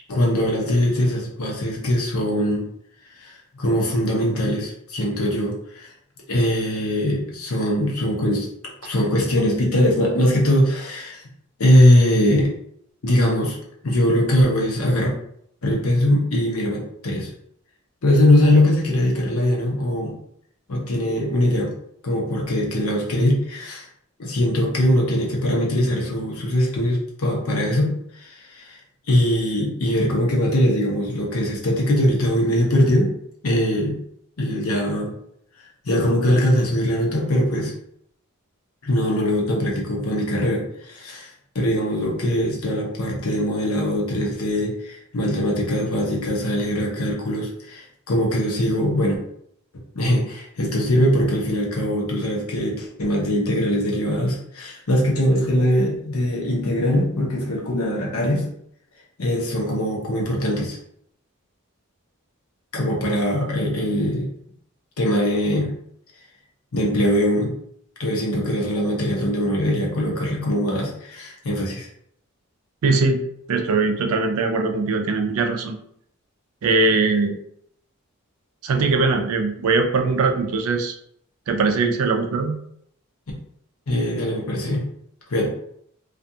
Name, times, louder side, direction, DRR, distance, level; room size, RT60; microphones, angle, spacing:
voice 1, 0.1-2.7 3.2-5.9 6.3-8.5 8.8-11.2 11.6-12.5 13.0-13.6 13.8-15.1 15.6-17.3 18.0-20.1 20.7-21.7 22.0-23.9 24.2-28.8 29.1-33.1 33.4-34.0 34.4-35.1 35.8-37.7 38.8-49.2 49.9-58.4 59.2-60.8 62.7-64.3 65.0-65.7 66.7-67.5 68.0-71.9 83.9-84.9 85.3-85.5, equal, 85° left, -1 dB, 0.7 m, -21 dB
voice 2, 72.8-73.2 73.5-75.8 76.6-77.4 78.6-80.9 81.5-82.6, right 3 dB, 80° right, 4 dB, 0.4 m, -21 dB
2.4 x 2.3 x 2.7 m, 0.69 s
head